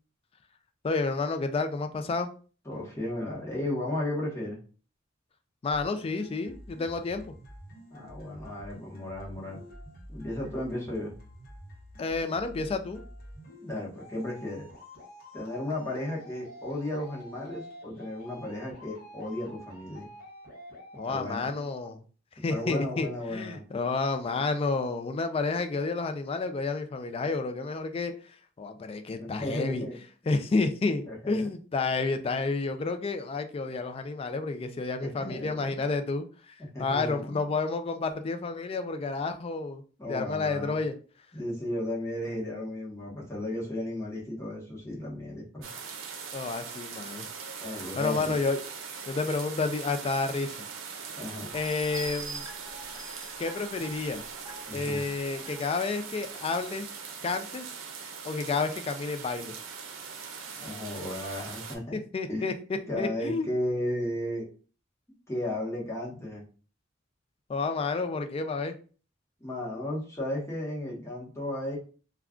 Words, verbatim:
Oye, hermano, ¿qué tal? ¿Cómo has pasado? Todo firme, la- Ey, vamos a qué prefieres. Mano, sí, sí, yo tengo tiempo. Ah, bueno, dale, pues moral, moral. Empieza tú, empiezo yo. Eh, mano, empieza tú. Dale, pues, ¿qué prefieres? ¿Tener una pareja que odia a los animales o tener una pareja que odia a tu familia? Está Oh, buena, mano. está buena, buena, buena. Oh, mano. Una pareja que odia a los animales o que odia a mi familia. Ay, yo creo que mejor que. Oh, pero es que está heavy. Está heavy, está heavy. Yo creo que. Ay, que odia a los animales, porque que si odia a mi familia, imagínate tú. Ah, no, no podemos compartir familia por carajo. No, De arma la de no. Troya. Sí, sí, yo también elegiría lo mismo. A pesar de que soy animalista y todo eso, sí, también elijo eso. Oh, así, mano. Bueno, Bueno, empieza mano, tú. yo, yo te pregunto a ti, hasta da risa. Ajá. Eh, ¿qué preferirías? Ujú. Eh, ¿que cada vez que hables cantes o que cada vez que camines bailes? Ah, bueno. Cada vez que, que hable, cante. Oh, mano, ¿por qué, pa' ver? Mano, sabes que en el canto hay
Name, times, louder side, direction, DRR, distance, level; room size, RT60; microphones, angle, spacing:
voice 1, 0.8-2.3 5.6-7.2 12.0-13.0 21.0-22.0 22.4-29.8 30.3-39.8 40.1-41.0 46.3-47.3 47.7-48.6 49.1-50.6 51.5-52.4 53.4-54.2 54.7-56.9 57.2-57.7 58.2-59.5 61.9-62.5 63.0-63.5 67.5-68.7, left 3 dB, 30° left, 7 dB, 0.3 m, -30 dB
voice 2, 2.6-4.6 7.9-9.6 10.1-11.1 13.6-14.7 15.3-20.1 21.1-21.4 22.5-23.6 29.2-30.0 31.1-31.5 35.0-35.8 36.7-37.5 40.0-40.8 41.3-45.7 47.6-48.3 51.1-51.5 54.7-55.0 60.6-62.0 62.3-62.5 62.9-64.5 65.3-66.4 69.4-71.8, left 1 dB, 15° left, -4 dB, 1.0 m, -34 dB
sound 1, 5.7-21.7, equal, 50° left, 1.0 m, -48 dB
sound 2, 45.6-61.8, right 5 dB, 90° right, 0.6 m, -41 dB
sound 3, 51.5-56.0 56.5-56.6 57.0-57.1, right 2 dB, 20° right, 0.5 m, -44 dB
2.3 x 2.3 x 3.6 m, 0.38 s
head